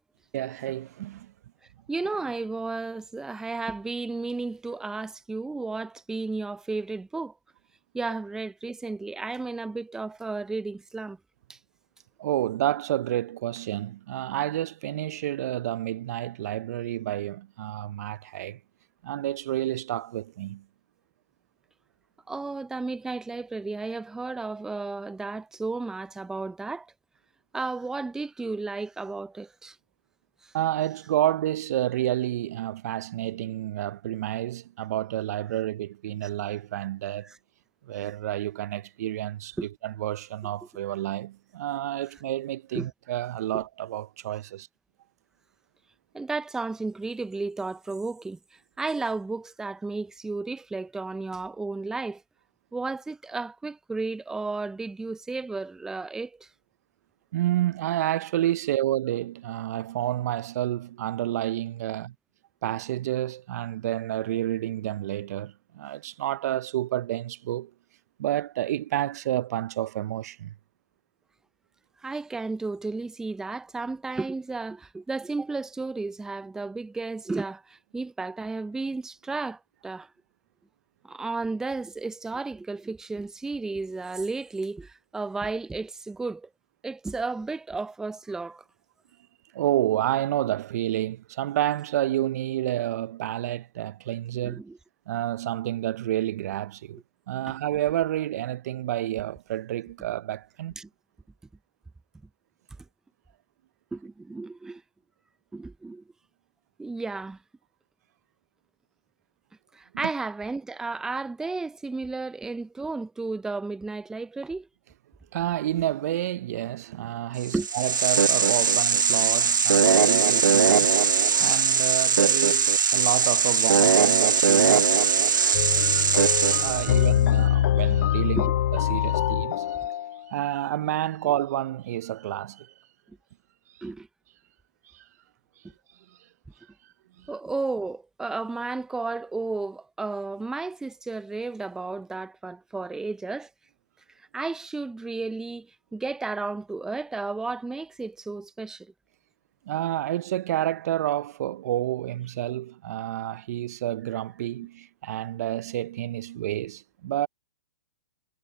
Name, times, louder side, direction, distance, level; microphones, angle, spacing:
voice 1, 0.3-1.3 12.2-18.6 19.0-20.6 30.5-37.3 37.9-39.6 39.8-44.7 57.3-62.1 62.6-67.7 68.2-70.5 89.5-94.6 95.1-97.0 97.3-100.7 110.0-110.1 115.3-120.9 121.3-128.5 128.9-129.8 130.3-132.7 134.9-135.0 137.2-137.3 149.7-157.3, right 13 dB, 55° right, 0.6 m, -29 dB
voice 2, 1.9-7.3 7.9-11.2 11.5-11.6 22.3-26.9 27.5-29.8 30.4-30.5 37.2-37.4 39.6-39.7 40.4-40.5 42.7-42.9 43.5-43.6 46.1-52.2 52.7-56.5 72.0-80.1 81.0-86.5 86.8-88.6 94.4-94.8 97.5-97.6 100.8-100.9 103.9-104.8 105.5-106.0 106.8-107.4 109.7-114.7 117.5-117.7 128.4-128.5 133.8-134.1 137.3-143.5 144.3-148.9, right 3 dB, 5° right, 0.5 m, -33 dB
sound 1, 117.5-127.1, right 6 dB, 85° right, 0.8 m, -20 dB
sound 2, 125.5-130.2, left 11 dB, 60° left, 0.7 m, -24 dB
hypercardioid pair, 125°, 10 cm